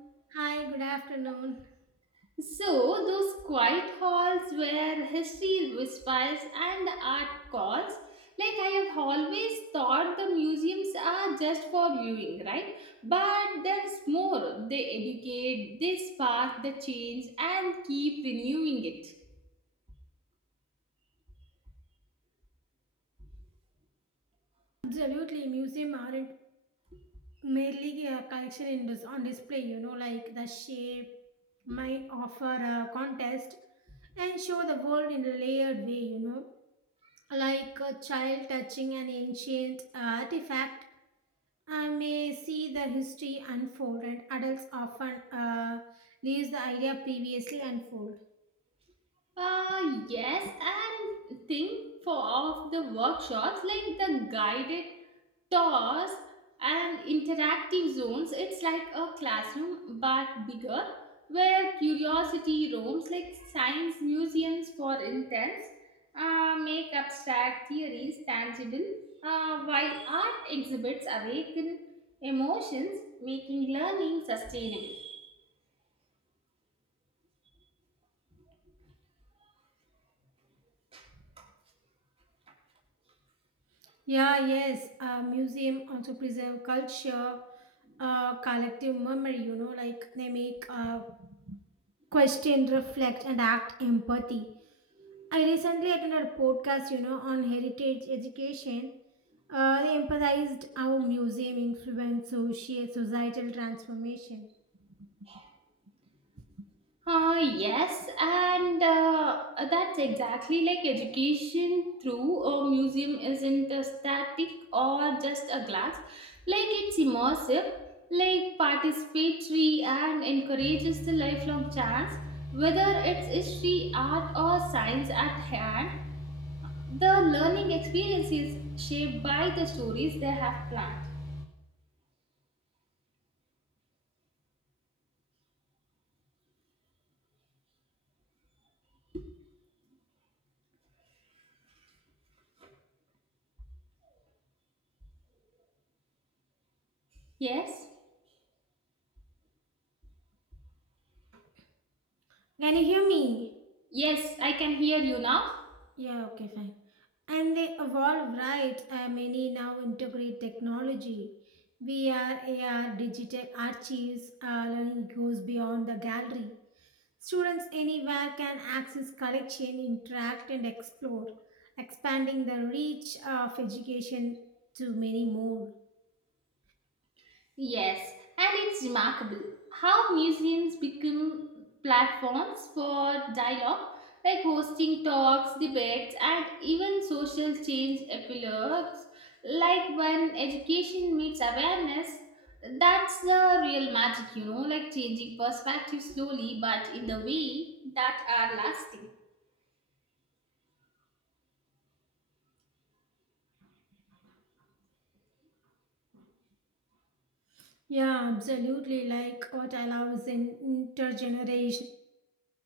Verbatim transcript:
Hi, good afternoon. So, those quiet halls where history whispers and art calls, like I have always thought the museums are just for viewing, right? But there's more. They educate, they spark the change, and keep renewing it. Absolutely, museum aren't merely a collection in dis- on display. You know, like the shape might offer a contest and show the world in a layered way. You know, like a child touching an ancient artifact I may see the history unfold, and adults often uh, leaves the idea previously unfold. Uh, yes, and think for of the workshops like the guided tours and interactive zones. It's like a classroom but bigger, where curiosity roams like science museums for intense, uh, make abstract theories tangible, uh, while art exhibits awaken emotions, making learning sustainable. Yeah, yes. A museum also preserve culture, uh, collective memory. You know, like they make uh, question, reflect, and act empathy. I recently attended a podcast, you know, on heritage education. Uh, they emphasized how museum influence social societal transformation. Uh, yes, and uh, that's exactly like education through a museum isn't a static or just a glass. Like it's immersive, like participatory and encourages the lifelong chance. Whether it's history, art, or science at hand, the learning experience is shaped by the stories they have planned. Yes. Can you hear me? Yes, I can hear you now. Yeah, okay, fine. And they evolve, right? Uh, many now integrate technology. V R, A R, digital archives, uh, learning goes beyond the gallery. Students anywhere can access collection, interact, and explore, expanding the reach of education to many more. Yes, and it's remarkable how museums become platforms for dialogue, like hosting talks, debates, and even social change epilogues. Like when education meets awareness, that's the real magic, you know, like changing perspective slowly, but in the way that are lasting. Yeah, absolutely. Like what allows in intergeneration.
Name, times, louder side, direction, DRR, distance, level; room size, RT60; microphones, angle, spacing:
voice 1, 0.3-1.5 24.8-26.3 27.4-31.1 31.7-33.4 34.2-36.4 37.3-40.7 41.7-45.8 46.2-48.1 84.1-87.4 88.0-91.0 91.5-91.6 92.1-94.5 95.3-98.9 99.5-104.5 152.6-153.5 156.0-156.7 157.3-161.3 161.8-166.5 167.2-170.7 171.0-171.3 172.0-174.4 174.7-175.7 207.9-211.8, right 2 dB, 70° right, 5 dB, 1.1 m, -31 dB
voice 2, 2.4-7.9 8.4-19.1 49.4-54.9 55.5-56.2 56.6-60.9 61.3-65.6 66.1-68.9 69.2-71.8 72.2-72.9 73.2-75.2 80.9-81.0 95.0-95.3 105.3-105.5 107.1-117.7 118.1-122.2 122.5-125.9 126.9-128.5 128.8-131.0 147.4-147.7 153.9-155.6 177.6-178.1 178.4-181.4 181.8-192.1 192.6-199.0, right 2 dB, 25° right, 2 dB, 2.6 m, -29 dB
sound 1, 120.6-131.4, equal, 15° left, 2.6 m, -39 dB
19.0 x 10.0 x 5.7 m, 0.98 s
head